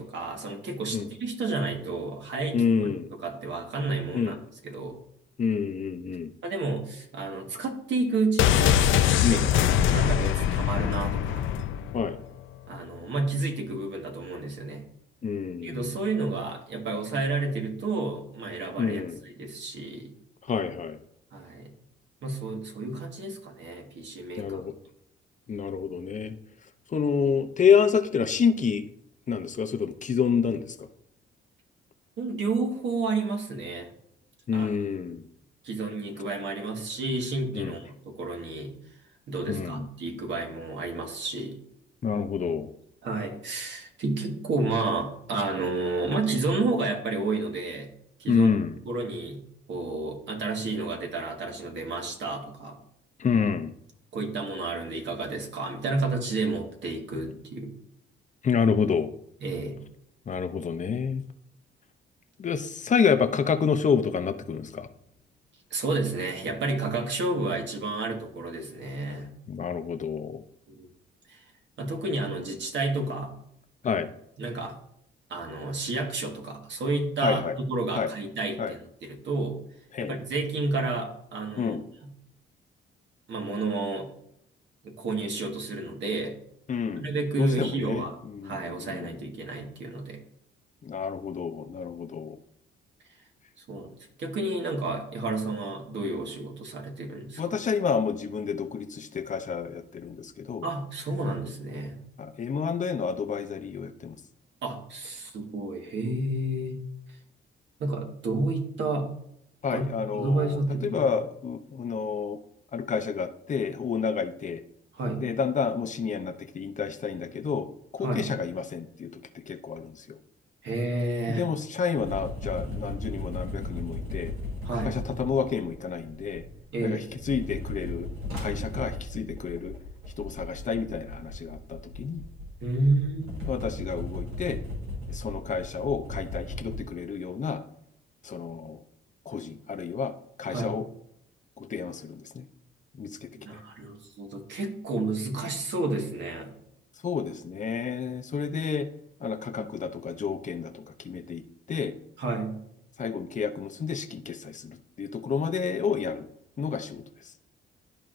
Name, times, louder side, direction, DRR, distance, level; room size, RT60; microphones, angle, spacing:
voice 1, 0.0-4.4 4.6-5.0 6.4-8.8 9.3-11.5 12.7-14.8 15.6-20.1 21.3-21.7 22.2-24.6 32.2-33.9 34.5-34.7 35.6-38.8 39.3-41.6 43.0-47.9 48.2-48.5 48.8-49.4 49.7-52.8 54.1-57.7 59.4-59.8 65.7-69.3 70.7-70.9 71.3-71.5 71.8-73.3 74.4-74.8 75.3-79.6 80.0-81.8 82.0-82.1 83.3-84.1 84.8-86.4 87.0-90.2 93.6-97.5 100.6-102.0 104.6-106.8 107.8-109.1 109.7-109.9 110.1-111.1 114.9-115.3 118.0-118.3 120.6-121.5 124.6-125.0 126.7-127.0 132.6-133.3 140.5-140.8 143.4-146.5 152.2-152.6, right 3 dB, 65° right, 2 dB, 1.6 m, -31 dB
voice 2, 2.5-3.1 4.1-4.3 5.4-6.3 9.2-9.4 11.9-12.2 15.2-15.9 18.8-19.2 20.5-21.0 24.4-24.7 25.5-26.3 26.9-28.8 29.3-30.9 34.5-35.2 37.5-37.7 39.5-39.8 42.0-42.7 48.3-48.8 53.2-53.7 58.4-59.1 60.3-61.2 62.4-64.9 69.5-70.4 73.8-74.1 77.2-77.5 78.0-78.1 78.6-78.7 79.9-80.1 81.6-81.8 86.7-87.0 87.4-89.2 90.8-92.4 97.4-100.6 102.2-104.1 109.6-112.4 112.7-114.6 115.2-119.2 119.5-120.0 121.3-124.3 124.8-126.4 126.8-127.0 127.3-128.1 128.4-129.7 130.2-132.2 133.5-134.6 135.1-137.6 138.2-138.8 139.3-140.1 140.4-140.9 141.6-142.4 143.0-143.3 147.0-148.9 149.2-151.4 151.7-152.0 153.0-156.3 156.6-157.0, left 6 dB, 40° left, 9 dB, 0.6 m, -29 dB
sound 1, 8.4-12.2 12.4-12.5, left 10 dB, 80° left, 0.5 m, -23 dB
sound 2, 122.0-126.7 127.0-136.8, left 2 dB, 85° right, 3.1 m, -36 dB
12.5 x 4.4 x 2.6 m, 0.73 s
cardioid pair, 90°, 20 cm